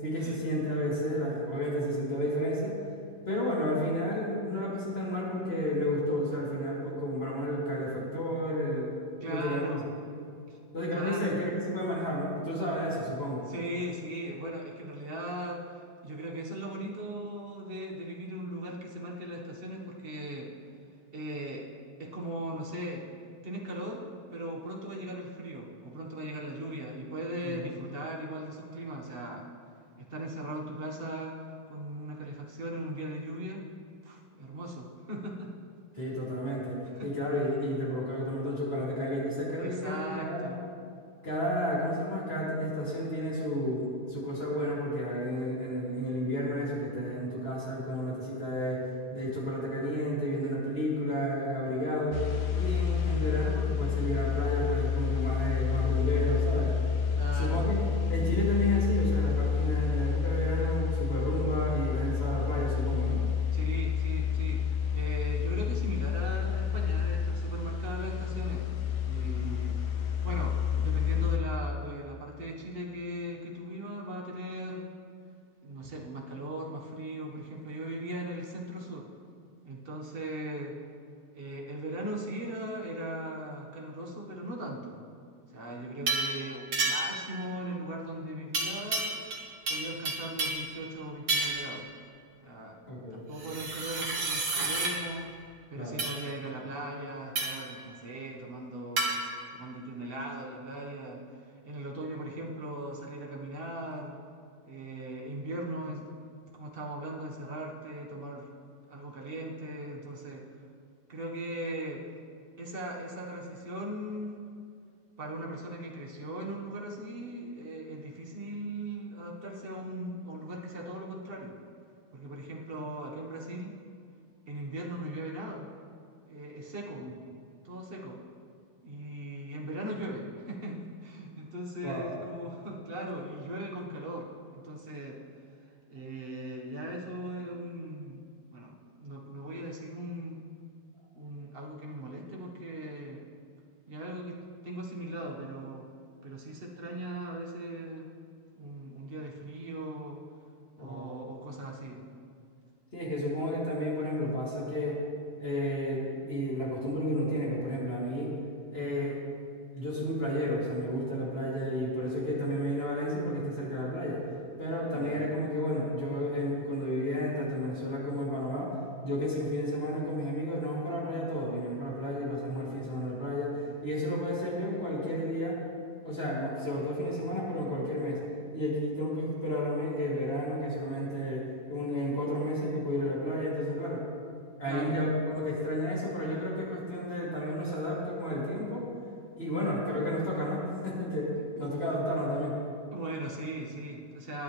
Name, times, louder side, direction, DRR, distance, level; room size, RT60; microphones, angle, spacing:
voice 1, 0.0-2.8 3.2-8.9 9.2-9.8 10.1-10.3 10.7-13.4 27.4-27.7 35.9-40.5 41.2-52.2 52.5-56.7 57.3-57.8 58.1-63.2 69.4-69.5 92.9-93.3 95.7-96.0 127.0-127.1 131.8-132.1 150.8-151.1 152.9-155.0 155.4-158.3 158.7-159.2 159.7-164.2 164.6-168.7 169.0-175.6 176.0-178.2 178.5-184.0 184.6-188.9 189.4-192.6, equal, 35° left, -6 dB, 3.3 m, -32 dB
voice 2, 9.2-9.9 10.5-10.6 10.9-11.4 13.5-20.5 21.1-21.7 22.0-23.1 23.4-29.5 30.0-33.7 34.0-35.5 36.8-37.1 39.6-40.6 57.1-57.7 63.5-64.6 64.9-68.7 69.0-74.8 75.6-79.1 79.6-80.8 81.3-85.0 85.5-89.2 89.7-91.9 92.4-92.8 93.1-95.3 95.7-99.2 99.5-104.2 104.6-106.1 106.5-108.5 108.9-110.5 111.1-112.0 112.6-114.4 115.2-121.5 122.1-123.7 124.5-125.6 126.2-127.1 127.6-128.2 128.8-135.2 135.9-138.2 138.5-140.4 141.1-143.2 143.9-144.4 144.6-145.9 146.2-148.1 148.5-150.2 150.8-152.0 164.9-165.3 184.6-185.0 192.9-194.4, right 1 dB, 35° right, -1 dB, 1.6 m, -39 dB
sound 1, 52.1-71.4, left 7 dB, 80° left, 1.6 m, -29 dB
sound 2, 86.1-86.3 86.7-87.2 88.5-89.4 89.7-90.7 91.3-91.7 93.4-94.9 96.0-96.2 97.3-97.7 99.0-99.1, right 3 dB, 80° right, 2.2 m, -30 dB
20.0 x 9.5 x 3.3 m, 2.4 s
omnidirectional pair, 1.7 m